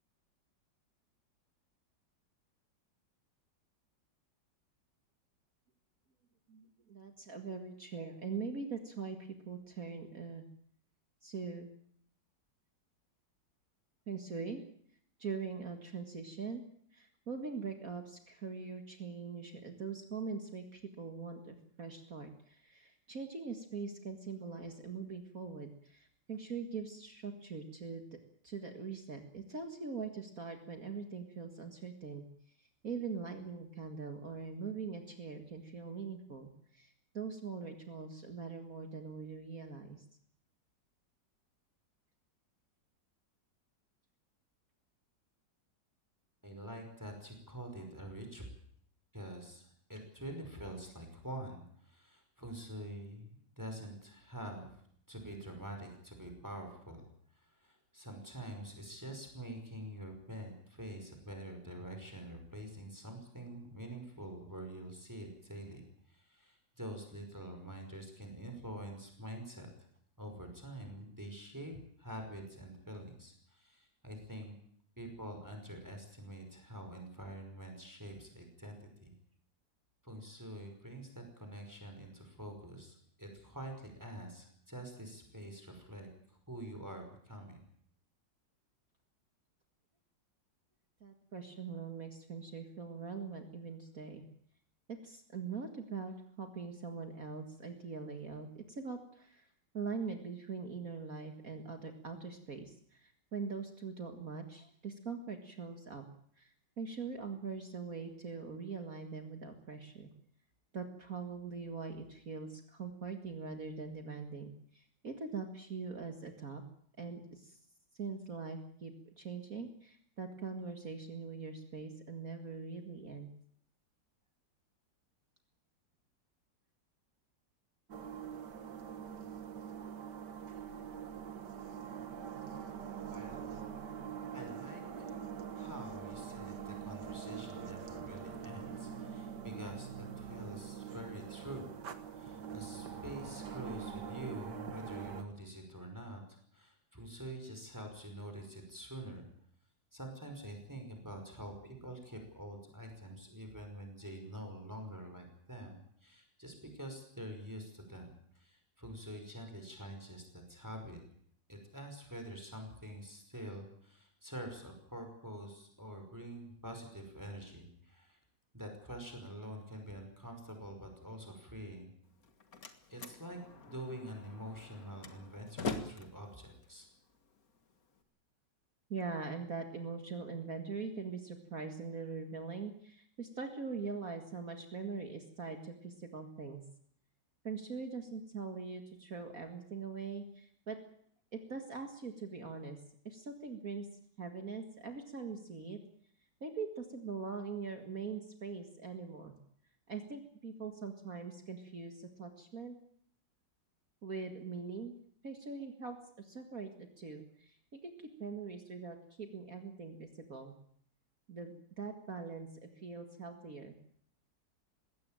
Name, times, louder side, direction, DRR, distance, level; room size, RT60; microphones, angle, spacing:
voice 1, 6.5-10.5 11.2-11.7 14.1-14.6 15.2-16.6 16.9-28.0 28.4-32.3 32.8-40.0 91.0-94.2 94.9-99.5 99.7-106.1 106.4-110.1 110.7-116.6 117.0-117.6 118.0-123.3 178.9-186.6 187.4-190.8 191.3-192.8 193.0-193.9 194.2-195.8 196.4-199.3 199.9-202.8 204.0-205.0 205.2-207.6 207.8-207.9 208.2-210.6 211.3-213.8, right 5 dB, 50° right, 5 dB, 2.3 m, -42 dB
voice 2, 46.4-48.4 49.1-54.7 55.1-57.0 57.4-69.7 70.2-74.5 75.0-79.1 80.0-87.6 133.0-133.6 134.3-135.1 135.5-141.7 142.1-149.3 149.9-158.1 158.4-161.0 161.5-168.2 168.5-171.9 172.9-173.4 173.7-176.9, right 1 dB, 10° right, 4 dB, 5.4 m, -46 dB
sound 1, 127.9-145.2, right 8 dB, 65° right, 2.0 m, -44 dB
Slam, 172.0-178.0, left 4 dB, 50° left, 2.2 m, -45 dB
20.5 x 17.0 x 9.1 m, 0.64 s
omnidirectional pair, 2.0 m